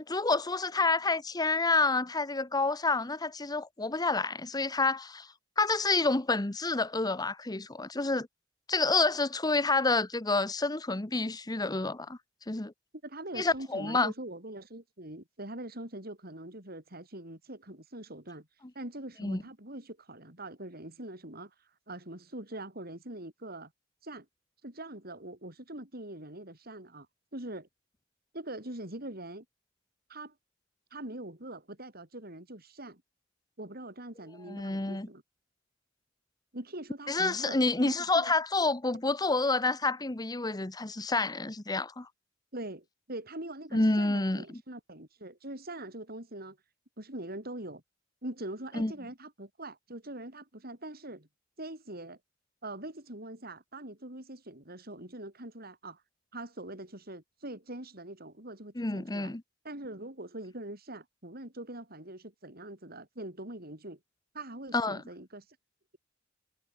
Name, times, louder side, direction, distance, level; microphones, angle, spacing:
voice 1, 0.1-5.3 5.6-8.3 8.7-12.2 12.5-12.7 13.3-14.1 19.2-19.4 34.5-35.1 37.1-42.1 43.7-44.4 48.7-48.9 58.8-59.4 64.7-65.0, left 3 dB, 20° left, 1.0 m, -28 dB
voice 2, 13.0-18.5 18.7-21.5 21.9-23.7 24.0-24.3 24.6-27.1 27.3-27.7 28.3-29.4 30.1-30.3 30.9-33.0 33.6-35.2 36.5-38.3 42.5-46.6 47.0-47.8 48.2-51.3 51.6-52.2 52.6-56.0 56.3-59.3 59.6-64.0 64.3-65.5, right 1 dB, 50° right, 7.9 m, -43 dB
head